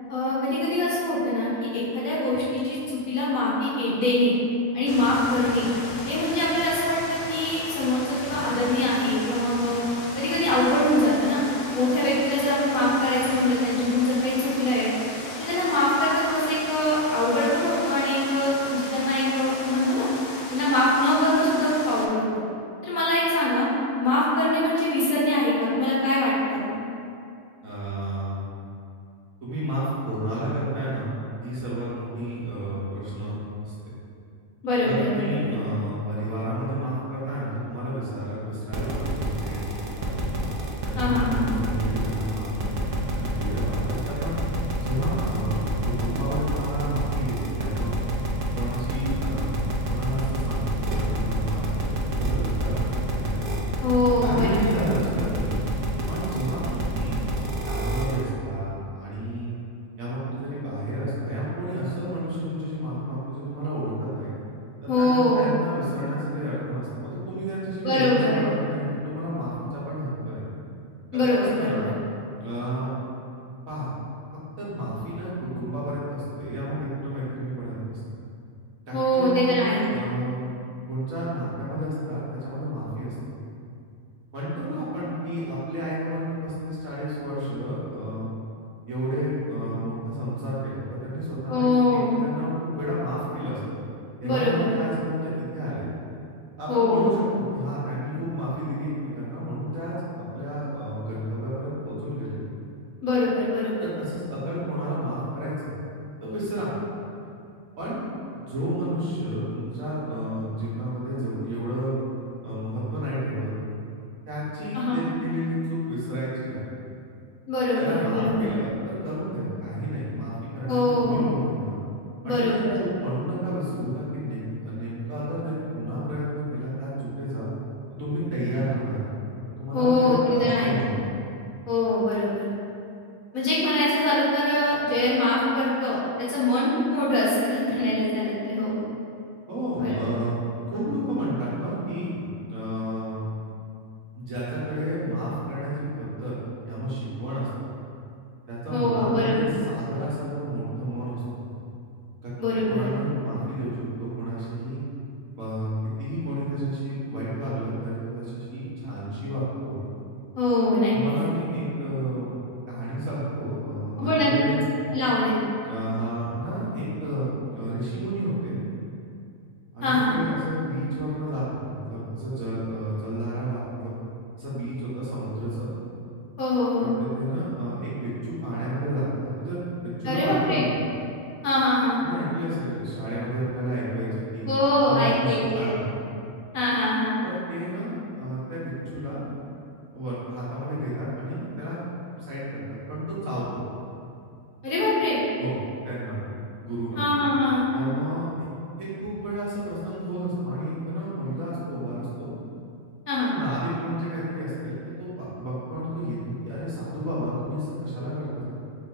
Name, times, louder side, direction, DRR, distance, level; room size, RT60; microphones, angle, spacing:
voice 1, 0.1-4.3 4.7-5.7 6.0-9.8 10.1-11.4 11.7-14.9 15.4-20.1 20.5-22.4 22.8-23.7 24.0-26.7 34.6-35.6 41.0-41.5 53.8-54.8 64.9-65.6 67.8-68.5 71.1-71.9 78.9-79.8 91.5-92.2 94.2-94.7 96.7-97.2 103.0-103.9 114.7-115.1 117.5-118.6 120.7-121.3 122.2-122.8 129.7-130.8 131.7-132.5 133.3-138.8 139.8-140.0 148.7-149.6 152.4-153.0 160.3-161.2 164.0-164.3 164.9-165.5 169.8-170.2 176.4-176.9 180.0-180.7 181.4-182.0 184.4-185.7 186.5-187.2 194.6-195.2 197.0-197.7 203.1-203.3, left 1 dB, 90° left, -7 dB, 1.5 m, -23 dB
sound 1, 4.9-22.1, left 2 dB, 70° left, 0.9 m, -36 dB
voice 2, 27.6-28.4 29.4-31.1 31.4-33.3 33.6-33.9 34.8-40.2 40.8-44.3 44.8-48.0 48.5-49.6 49.9-53.7 54.2-55.6 56.1-59.5 60.0-64.3 64.8-70.4 71.1-71.9 72.4-72.9 73.7-73.9 74.6-78.0 78.9-80.5 80.9-83.1 84.3-88.3 88.8-93.7 94.2-95.8 96.6-102.4 103.8-105.7 106.2-106.7 107.8-108.0 108.3-111.9 112.4-113.5 114.3-116.6 117.7-121.7 122.2-127.5 127.9-129.1 129.4-131.0 139.5-140.4 140.7-143.3 144.1-146.3 146.6-147.7 148.5-151.4 152.2-152.3 152.6-154.8 155.3-155.7 156.0-159.8 160.9-162.4 162.7-164.7 165.6-168.6 169.7-173.9 174.4-175.7 176.8-180.7 182.0-184.5 184.8-185.8 187.2-189.3 189.9-191.8 192.1-192.6 192.9-193.6 195.4-195.6 195.8-196.2 196.6-197.0 197.7-198.5 198.8-202.3 203.2-208.6, right 1 dB, 80° right, -8 dB, 1.7 m, -30 dB
sound 2, 38.7-58.2, right 1 dB, 55° right, 0.6 m, -28 dB
3.9 x 3.4 x 3.8 m, 2.4 s
omnidirectional pair, 1.4 m